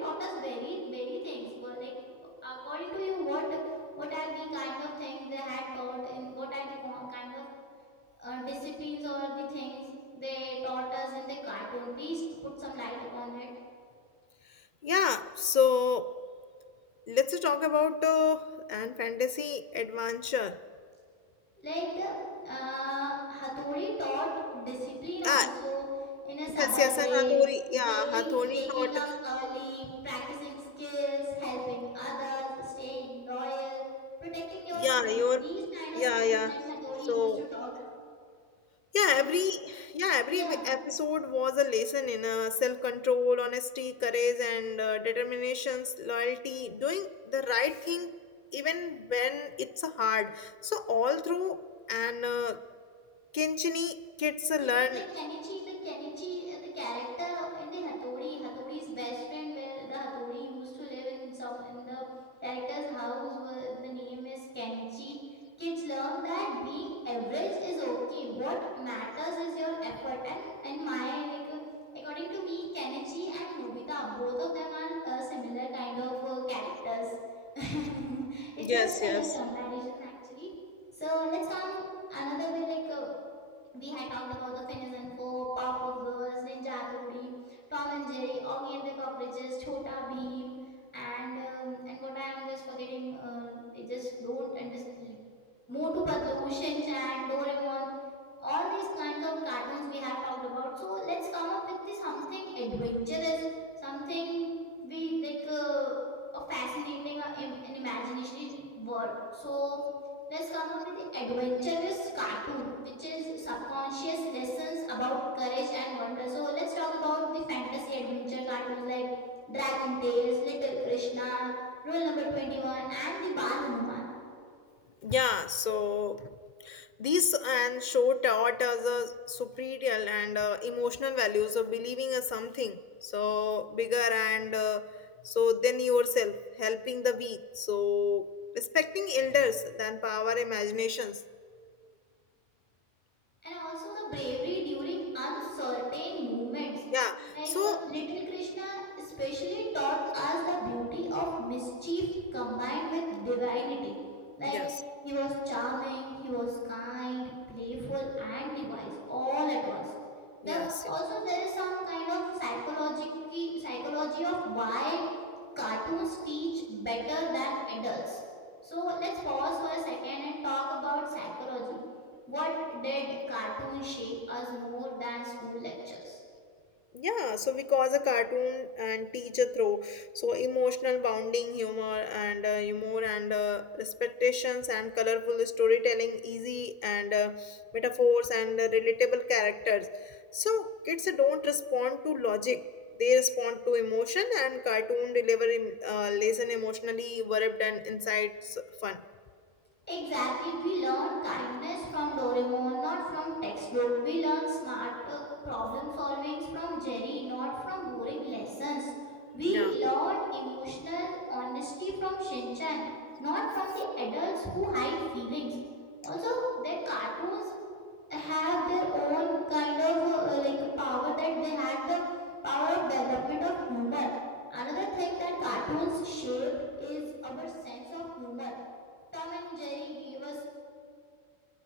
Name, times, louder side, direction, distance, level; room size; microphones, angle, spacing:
voice 1, 0.0-3.6 4.0-7.4 8.2-13.5 21.6-22.2 22.4-25.9 26.3-27.4 27.8-33.8 34.2-37.7 39.1-39.3 40.3-40.7 54.6-62.0 62.4-65.1 65.6-71.6 71.9-77.1 77.5-80.5 81.0-81.8 82.1-83.1 83.7-90.6 90.9-95.2 95.7-97.9 98.4-103.4 103.8-104.5 104.8-106.0 106.3-109.8 110.3-119.1 119.5-121.5 121.8-124.1 143.4-146.8 147.3-153.9 154.4-154.6 155.0-159.9 160.4-165.0 165.6-168.2 168.6-171.8 172.3-176.2 199.9-208.9 209.3-212.8 213.2-215.6 216.0-217.5 218.1-222.0 222.4-224.1 224.5-228.5 229.1-230.4, equal, 5° left, 7.4 m, -34 dB
voice 2, 14.8-16.1 17.1-20.6 25.2-25.5 26.6-29.1 34.7-35.5 35.9-36.6 37.1-37.5 38.9-48.1 48.5-51.6 51.9-52.6 53.3-55.0 78.6-79.3 125.0-126.3 126.6-134.9 135.2-138.3 138.5-141.2 146.9-147.8 154.5-154.7 160.4-160.7 176.9-192.6 193.0-199.0 209.5-209.8, left 6 dB, 45° left, 0.6 m, -29 dB
27.0 x 24.0 x 6.3 m
omnidirectional pair, 1.4 m